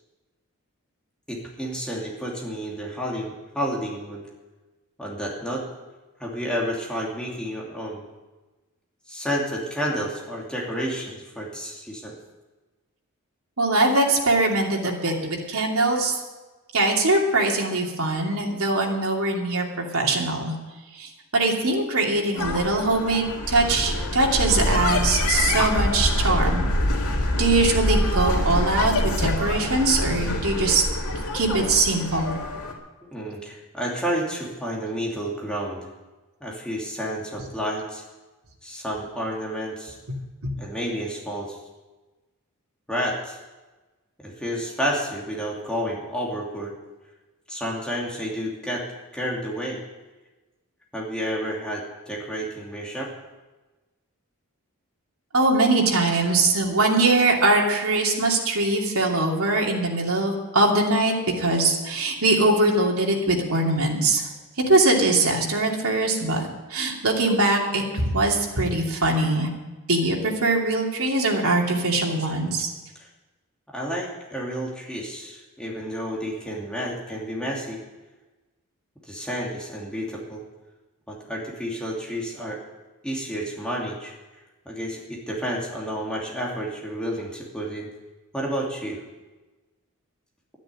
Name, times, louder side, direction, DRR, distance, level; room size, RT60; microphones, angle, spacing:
voice 1, 1.3-4.3 5.0-5.6 6.2-8.0 9.1-12.1 33.1-35.8 36.4-38.0 38.6-40.0 40.6-41.6 42.9-43.4 44.2-46.7 47.5-48.8 49.1-49.8 50.9-53.1 72.4-72.6 72.9-73.1 73.7-77.8 79.1-80.4 81.1-82.6 83.0-84.1 84.6-87.9 88.3-89.0, equal, 5° left, -3 dB, 2.8 m, -30 dB
voice 2, 13.6-16.2 16.7-20.5 20.9-26.7 27.3-30.8 31.3-32.4 40.1-40.2 40.4-40.5 55.3-64.3 64.7-69.5 69.9-72.7, right 2 dB, 80° right, -1 dB, 2.8 m, -22 dB
sound 1, 22.4-32.7, left 1 dB, 80° left, 2.4 m, -25 dB
12.0 x 10.5 x 9.1 m, 1.2 s
head